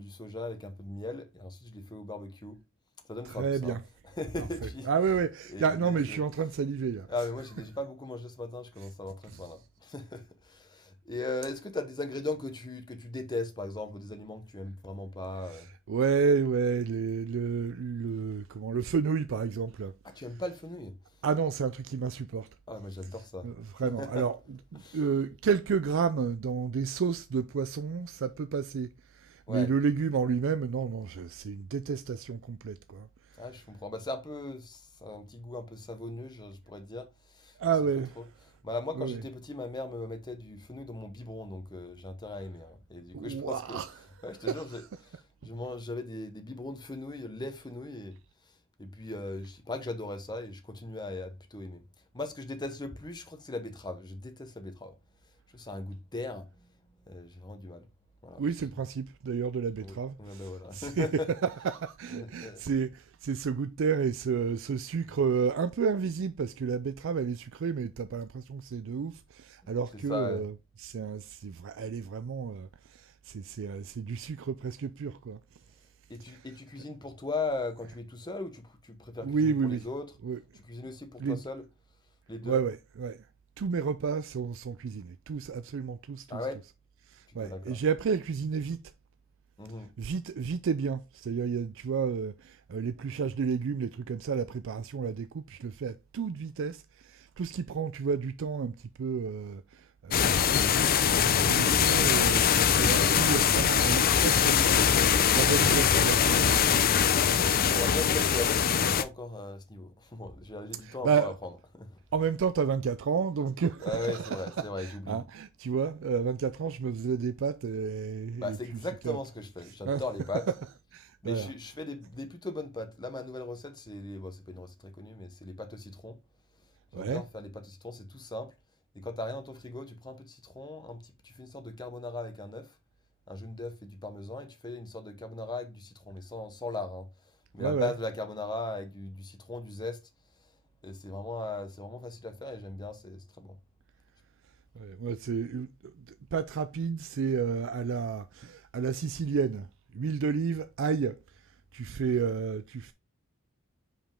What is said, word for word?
du soja avec un peu de miel, et ensuite je les fais au barbecue. Ça donne très bien. Puis, ah oui, oui. Là, non, mais je suis en train de saliver, là. Ah, mais moi, j'ai pas beaucoup mangé ce matin, je commence à avoir très faim, là. Et euh, est-ce que tu as des ingrédients que tu, que tu détestes, par exemple, ou des aliments que tu aimes vraiment pas euh... Ouais, ouais, les, le, le, comment, le fenouil, par exemple. Ah, tu aimes pas le fenouil? Ah non, c'est un truc qui m'insupporte. Ah, mais j'adore ça. Euh, vraiment. Alors, euh, quelques grammes dans des sauces de poisson, ça peut passer. Ouais. Mais le légume en lui-même, non, non, c'est une détestation complète, quoi. Ah, je comprends. Bah, c'est un peu, c'est un petit goût un peu savonneux, je, je pourrais te dire. Ah ouais. Bah, moi, quand ouais. j'étais petit, ma mère me mettait du fenouil dans mon biberon, donc euh, j'ai intérêt à aimer. Hein. Et du coup, je wow. pense que, ouais, je te jure, je mange, j'avais des, des biberons de fenouil, lait fenouil, et, et puis euh, il paraît que j'adorais ça, et je continuais à, à plutôt aimer. Moi, ce que je déteste le plus, je crois que c'est la betterave. Je déteste la betterave. Je trouve que ça a un goût de terre. Euh, j'ai vraiment du mal. Voilà. Oui, c'est le principe, d'ailleurs, de la betterave. Oui. Ouais, ben voilà. C'est ce goût de terre et ce, ce sucre euh, un peu invisible, parce que la betterave, elle est sucrée, mais t'as pas l'impression que c'est de ouf, alors que ça, ouais. euh, c'est un, vrai, elle est vraiment... Euh, c'est du sucre presque pur, quoi. Et tu, et tu cuisines pour toi quand tu es tout seul, ou tu, tu préfères cuisiner oui, pour oui, les oui. autres oui. Tu cuisines aussi pour les... toi seul? Les deux? Ouais, ouais, ouais. Tous mes repas sont, sont cuisinés. Tous, absolument tous, tous, ah ouais tous. Ouais. Et j'ai appris à cuisiner vite. Mmh. Vite, vite et bien. C'est-à-dire, il y a, tu vois, euh, l'épluchage des légumes, les trucs comme ça, la préparation, la découpe, je le fais à toute vitesse. Tout ce qui prend, tu vois, du temps un petit peu... Euh, euh, encore à ce niveau. J'ai du temps bah, à apprendre. En même temps, tu as vingt-quatre ans, donc... Ah ouais, c'est vrai, c'est vrai, j'oublie. Hein, tu vois, à vingt-quatre ans, je me faisais des pâtes et... Bah, c'est exactement ce que je fais. J'adore les pâtes. Mais voilà. je, je fais des, des plutôt bonnes pâtes. Là, ma nouvelle recette, c'est... Bon, c'est pas une recette très connue, mais c'est les pâtes au citron. J'adore ouais. faire les pâtes au citron, c'est tout simple. Et quand t'as rien dans ton frigo, tu prends un peu de citron, un petit, tu fais une sorte de carbonara avec un œuf, un jaune d'œuf et du parmesan, et tu fais une sorte de carbonara avec du citron, mais sans, sans lard. Hein. Mais ouais, la base ouais. de la carbonara avec du, du citron, du zeste. Et c'est vraiment, euh, c'est vraiment facile à faire et j'aime bien, c'est très bon. Ouais, ouais, c'est pâte rapide, c'est euh, à la à la sicilienne. Huile d'olive, ail. Tu fais, euh, tu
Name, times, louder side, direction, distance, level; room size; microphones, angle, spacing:
voice 1, 0.0-2.6 3.1-3.8 4.1-4.9 5.5-6.2 7.1-15.7 20.1-20.9 22.7-23.5 23.8-24.3 24.8-25.0 29.5-29.7 33.4-37.5 38.2-38.3 38.6-43.8 44.2-45.2 45.4-48.2 48.8-51.8 52.1-54.9 55.5-57.9 58.2-58.4 59.8-61.3 62.1-62.6 70.1-70.4 76.1-80.1 80.5-81.6 82.3-82.6 86.3-86.6 87.3-87.8 89.6-89.9 107.6-112.0 113.8-115.2 118.4-120.4 121.2-126.2 126.9-128.5 128.9-132.7 133.3-137.1 137.5-140.0 140.8-143.6, left 2 dB, 20° left, 1.0 m, -38 dB
voice 2, 3.3-3.8 4.9-7.1 15.5-19.9 21.2-22.5 23.4-24.4 24.7-28.9 29.1-33.1 37.6-38.2 39.0-39.2 43.1-43.9 44.4-44.8 58.4-70.5 70.8-75.4 76.2-76.4 79.2-79.8 80.2-80.4 81.2-81.4 82.4-83.2 83.6-86.4 87.1-88.8 90.0-106.9 107.3-108.1 111.0-111.3 112.1-118.6 119.0-119.2 119.9-120.0 120.9-121.5 126.9-127.2 137.6-137.9 144.8-145.7 146.0-149.7 149.9-151.2 151.7-152.9, right 6 dB, 65° right, 0.4 m, -31 dB
sound 1, 100.1-109.0, left 8 dB, 45° left, 0.5 m, -23 dB
5.2 x 5.0 x 3.6 m
head